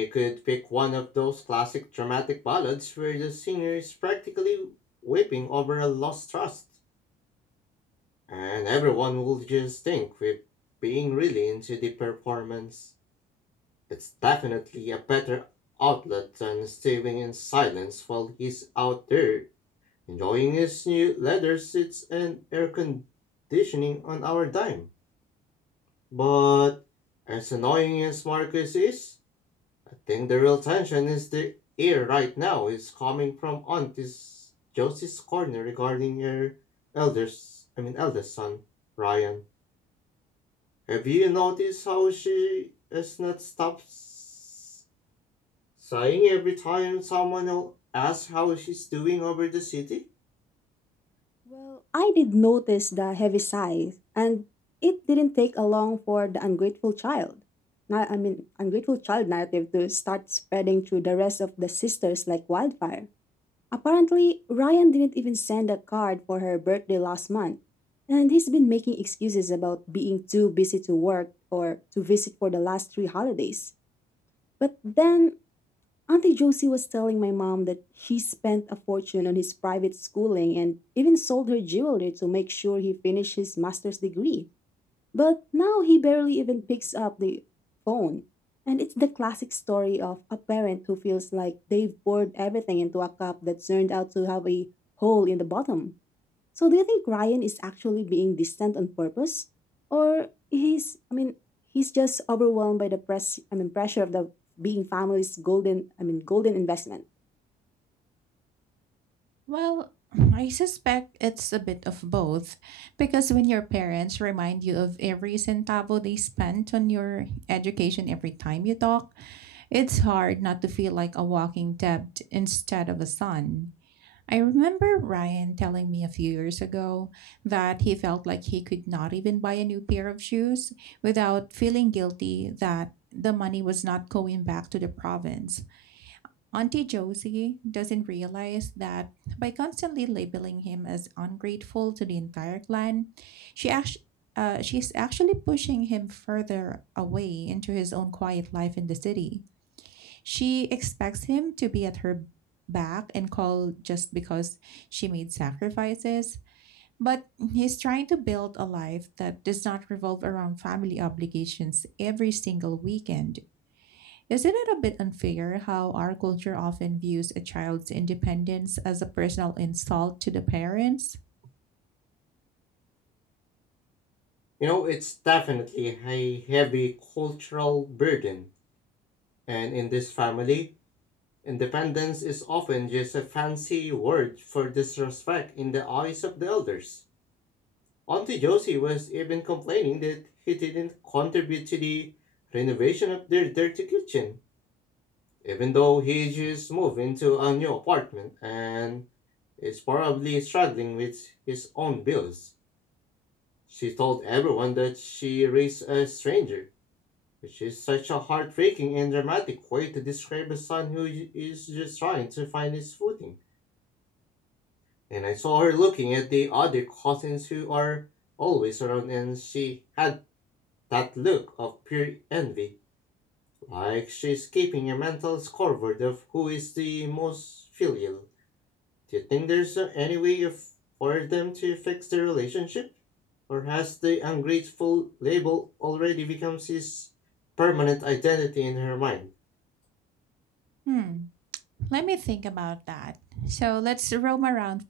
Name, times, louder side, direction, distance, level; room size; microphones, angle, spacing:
voice 1, 0.0-4.7 5.0-6.6 8.3-10.4 10.8-12.9 14.0-15.4 15.8-19.4 20.1-23.0 23.5-24.9 26.1-26.8 27.3-29.1 30.1-31.5 31.8-34.5 34.7-36.5 36.9-38.6 39.0-39.4 40.9-44.8 45.8-50.0 174.6-178.5 179.5-180.7 181.5-187.0 188.1-190.2 190.5-192.1 192.5-194.4 195.4-199.0 199.6-202.5 203.7-206.6 207.4-213.3 215.1-218.0 218.4-220.2 220.9-222.7 223.7-228.2 229.1-230.6 231.0-232.9 233.5-237.1 237.6-239.3, left 6 dB, 45° left, 0.8 m, -27 dB
voice 2, 51.5-54.4 54.8-57.3 57.9-63.1 63.7-67.6 68.1-71.3 71.5-73.7 74.6-75.3 76.1-84.4 85.1-87.4 87.9-88.2 88.7-90.2 90.5-94.7 95.0-95.9 96.6-99.4 99.9-101.3 101.7-104.3 104.6-107.0, left 2 dB, 15° left, 0.3 m, -25 dB
voice 3, 109.5-109.8 110.1-123.7 124.3-132.9 133.1-135.6 136.1-136.2 136.5-144.0 144.4-149.4 150.0-152.3 152.7-156.3 157.0-161.7 162.0-163.3 164.0-171.0 240.9-241.3 241.8-244.8, right 10 dB, 70° right, 0.5 m, -28 dB
5.5 x 2.1 x 3.2 m
cardioid pair, 110°, 17 cm